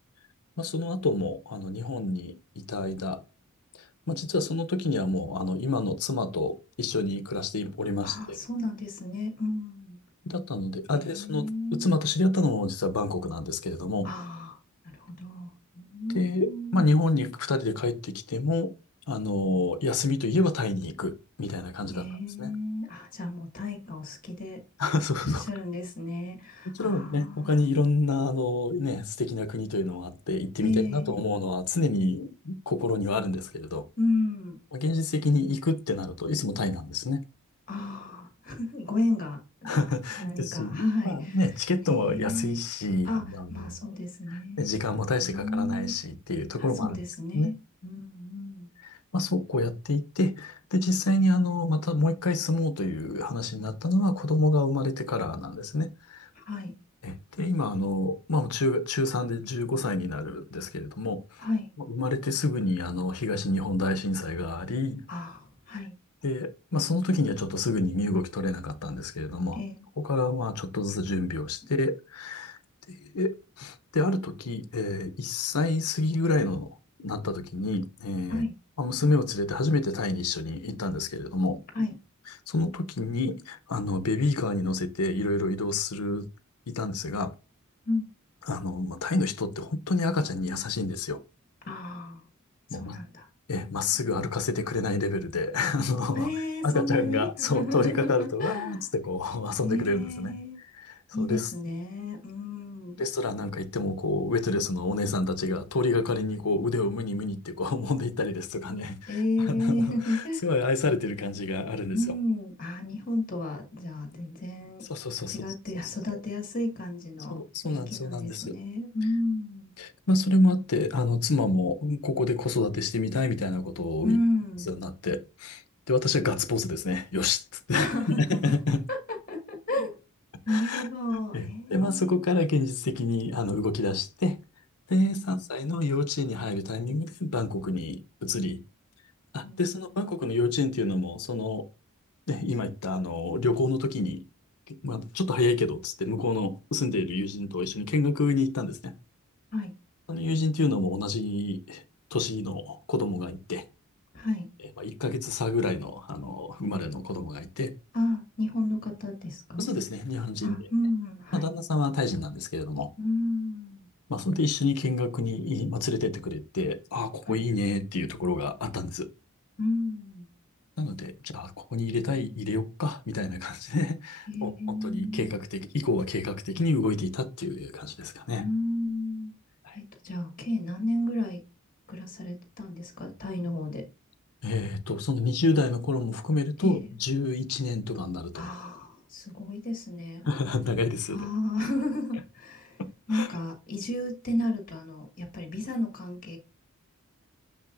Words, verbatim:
まあ、その後も、あの、日本にいた間、まあ、実はその時にはもう、あの、今の妻と一緒に暮らしておりましあ、て、そうなんですね。うん。だったので、あ、うで、その、ん。妻と知り合ったのも実はバンコクなんですけれども、ああ、なるほど。うで、まあ、日ん。本に二人で帰ってきても、あの、休みといえばタイに行く、みたいな感じだったんですね。ええ、あ、じゃあもうタイがお好きでそういらっしゃるそんですね。う。もちろんね、他にいろあんな、あのね、素敵な国というのがあって行ってあ、みたいなと思うのええ、は常に心にはあるんですけれど、うん。まあ現実的に行くってなるといつもタイなんですね。ああ、ご縁がですし、何か、はい。まあね、チケットも安いええ、し、あ、まああの、そうですね時間も大してうかからないん。しっていうとこあ、そうでろもあるんですすね。けどね。うん、まあそうこうやっていて、で、実際にあの、またもう一回住もうという話になったのは子供が生まれてからなんですね。はい。えで、今、あの、まあ、中、中さんでじゅうごさいになるんですけれども、はい。まあ生まれてすぐに、あの、東日本大震災があり、あ、はい。で、まあ、その時にはちょっとすぐに身動き取れなかったんですけれども、ええ、ここからまあちょっとずつ準備をして、で、で、ある時、えー、いっさい過ぎぐらいのなった時に、えーはい。まあ娘を連れて初めてタイに一緒に行ったんですけれども、はい。その時に、あの、ベビーカーに乗せていろいろ移動する、いたんですが、うん。あの、まあ、タイの人って本当に赤ちゃんに優しいんですよ。ああ、そもう、ま、うなんだ。え、まっすぐ歩かせてくれないレベルで、あの、ええ、そ赤ちゃんが、んなに。 そう、通りかかると、わーっつってこう、遊んでくれるんですね。ええ、いそうです。いですね。うん。レストランなんか行っても、こう、ウェイトレスのお姉さんたちが通りがかりに、こう、腕をムニムニってこう、揉んでいったりですとかね。えあのすごいえ、愛されてる感じがあるんでうすよ。ん。あ、日本とは、じゃあ、全然そうそうそうそう違ってそう。育てやすい感じそう、の雰囲そうなんです、そう気なんでなんです。ね。うん。まあ、それもあって、あの、妻も、ここで子育てしてみたいみたいなことをう言いますようん。になって、で、私はガッツポーズですね。よしっつって。なるほど。えで、まあ、そこから現実的に、あの、動き出して、で、さんさいの幼稚園に入るタイミングでバンコクに移り、あ、で、そのバンコクの幼稚園っていうのも、その、ね、今言ったあの、旅行の時に、まあ、ちょっと早いけど、つって向こうの住んでいる友人と一緒に見学に行ったんですね。はい。その友人っていうのも同じ年の子供がいて、はい。えまあ、いっかげつ差ぐらいの、あの、生まれの子供がいて、あ、日本の方ですか？そうですね、日本人あ、うで。ん。まあ、はい。旦那さんはタイ人なんですけれども、うん。まあ、それで一緒に見学に、まあ、連れてってくれて、ああ、ここいいねっていうところがあったんです。うん。なので、じゃあ、ここに入れたい、入れよっか、みたいな感じで、えもう本当に計画的、以降は計画的に動いていたっていう感じですかうね。ん。えっと、じゃあ、計何年ぐらい暮らされてたんですか、タイの方で？えっと、そのにじゅう代の頃も含めると、ええ、じゅういちねんとかになると思う。ああ、すごいですね。長いですよね。ああ、なんか移住ってなると、あの、やっぱりビザの関係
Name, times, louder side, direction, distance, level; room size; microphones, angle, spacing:
voice 1, 0.6-3.2 4.1-8.4 10.2-14.1 16.1-18.7 19.1-21.1 21.4-22.1 22.4-22.5 24.8-25.4 26.8-33.8 34.7-37.2 39.6-43.8 44.6-47.0 47.3-47.5 49.1-56.3 57.0-61.2 61.9-65.0 66.2-69.6 70.0-72.6 72.9-76.7 77.0-78.4 78.8-81.6 82.5-86.3 86.7-87.3 88.5-91.2 92.7-93.0 93.5-96.3 96.6-100.3 101.2-101.5 103.0-112.0 114.9-115.4 117.3-118.5 119.8-124.2 124.7-125.6 125.9-127.9 128.2-128.8 130.5-130.9 131.3-134.4 134.9-138.6 139.3-141.6 142.3-144.2 144.7-148.9 150.1-151.8 152.1-153.6 154.8-157.7 159.6-160.7 161.3-162.9 164.1-169.1 170.8-178.5 179.6-179.8 184.4-188.5 190.3-191.2 193.1-193.3, left 3 dB, 90° left, 0.8 m, -28 dB
voice 2, 8.0-10.0 10.9-11.9 14.0-14.6 14.9-16.9 21.9-24.6 25.2-27.6 30.6-31.3 34.0-34.6 37.7-39.8 40.2-41.4 41.9-42.6 43.0-43.2 43.5-44.8 45.2-46.0 46.6-47.5 47.8-48.7 56.4-56.7 61.4-61.7 65.1-65.9 69.6-69.8 78.3-78.5 81.7-82.0 87.9-88.1 91.7-92.2 92.7-93.3 93.5-94.3 96.2-98.9 99.6-100.6 101.1-103.0 109.1-110.4 111.9-114.8 115.3-117.3 117.6-119.7 124.0-124.7 127.7-128.6 128.9-130.0 130.5-132.2 135.0-135.4 139.4-140.1 149.5-149.7 154.1-154.5 157.9-159.7 160.4-161.5 163.0-163.9 167.3-167.4 169.6-170.3 174.3-175.3 178.3-179.3 179.7-181.4 181.9-183.8 186.6-186.9 188.3-190.3 191.1-192.8 193.1-196.4, left 2 dB, 40° left, 1.9 m, -32 dB
6.8 x 5.8 x 2.6 m
head